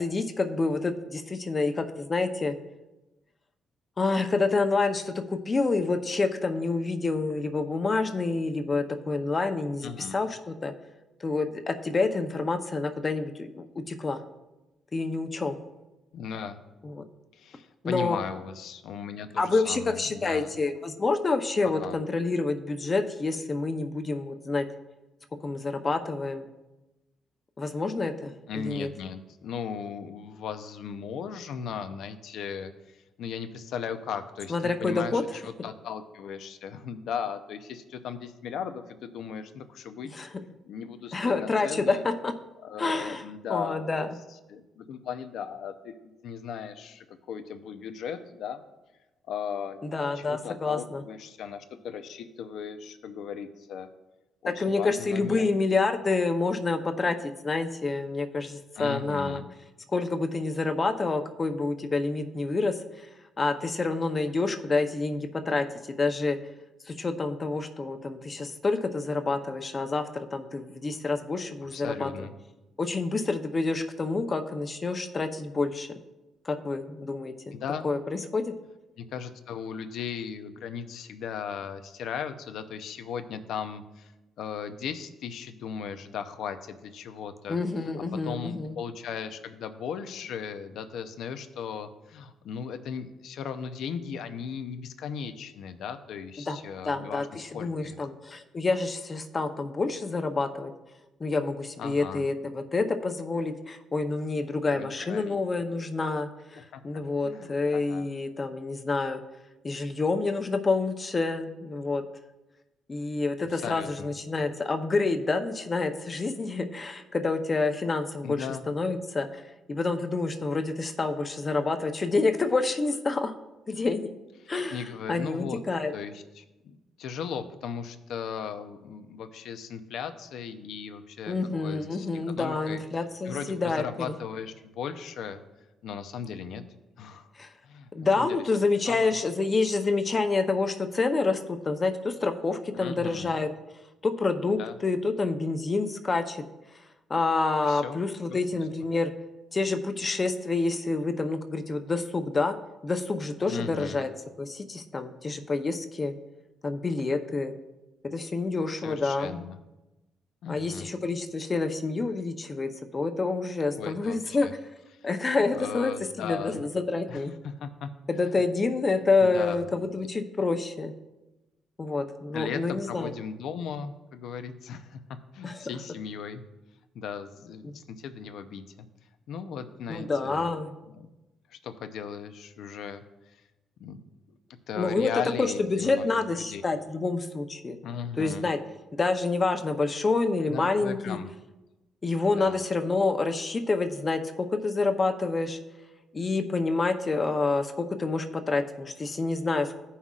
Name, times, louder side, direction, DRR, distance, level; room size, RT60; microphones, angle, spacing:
voice 1, 0.0-2.6 4.0-10.7 11.2-14.2 14.9-15.6 16.8-17.0 17.8-18.2 19.4-24.6 25.4-26.5 27.6-28.9 34.5-35.2 40.1-40.3 41.1-42.3 42.8-43.2 43.5-44.1 49.8-51.0 54.6-59.4 59.9-63.1 63.4-65.7 66.0-66.4 66.9-70.0 70.3-72.3 72.8-75.9 76.4-77.5 77.8-78.5 87.5-88.7 96.5-96.6 96.8-100.7 101.2-109.2 109.6-112.0 112.9-119.4 119.7-123.3 123.7-124.1 124.5-125.9 131.3-134.1 137.4-137.5 137.9-143.5 144.0-146.4 147.1-149.1 149.5-152.5 152.8-154.1 154.4-156.1 156.6-157.5 158.0-159.4 160.5-164.5 165.0-165.9 166.2-167.3 168.1-170.9 171.8-173.1 175.4-175.7 177.6-177.8 179.9-180.7 184.8-185.1 185.4-187.8 188.2-188.6 188.9-191.2 192.0-195.6 196.1-199.7, left 3 dB, 30° left, 6 dB, 0.7 m, -28 dB
voice 2, 9.8-10.2 16.1-16.6 17.3-20.5 21.6-22.0 28.5-40.1 40.5-42.0 42.6-44.1 44.5-48.6 49.2-53.9 54.4-55.5 58.8-59.5 71.7-72.3 77.5-77.9 79.0-84.1 84.4-87.6 88.2-98.1 101.8-102.3 104.7-105.4 106.7-106.8 107.2-108.1 113.5-114.1 118.2-118.7 124.7-125.6 125.9-132.1 132.3-132.8 133.2-135.4 135.8-136.6 137.0-137.3 137.6-137.9 138.2-138.4 138.9-139.1 142.7-143.4 144.5-144.8 147.6-148.0 148.3-148.4 153.4-154.0 158.8-159.6 160.4-160.9 163.7-164.5 165.4-166.6 167.1-167.9 168.3-168.4 169.2-169.7 170.0-170.1 172.3-175.0 175.3-176.4 176.9-178.7 179.3-180.5 181.0-181.1 181.5-183.0 183.3-183.4 183.8-184.0 184.7-186.1 186.4-186.6 187.8-188.5 190.5-191.3 192.3-192.6, left 7 dB, 75° left, 9 dB, 0.6 m, -37 dB
15.0 x 5.6 x 2.4 m, 1.0 s
cardioid pair, 90°, 0 cm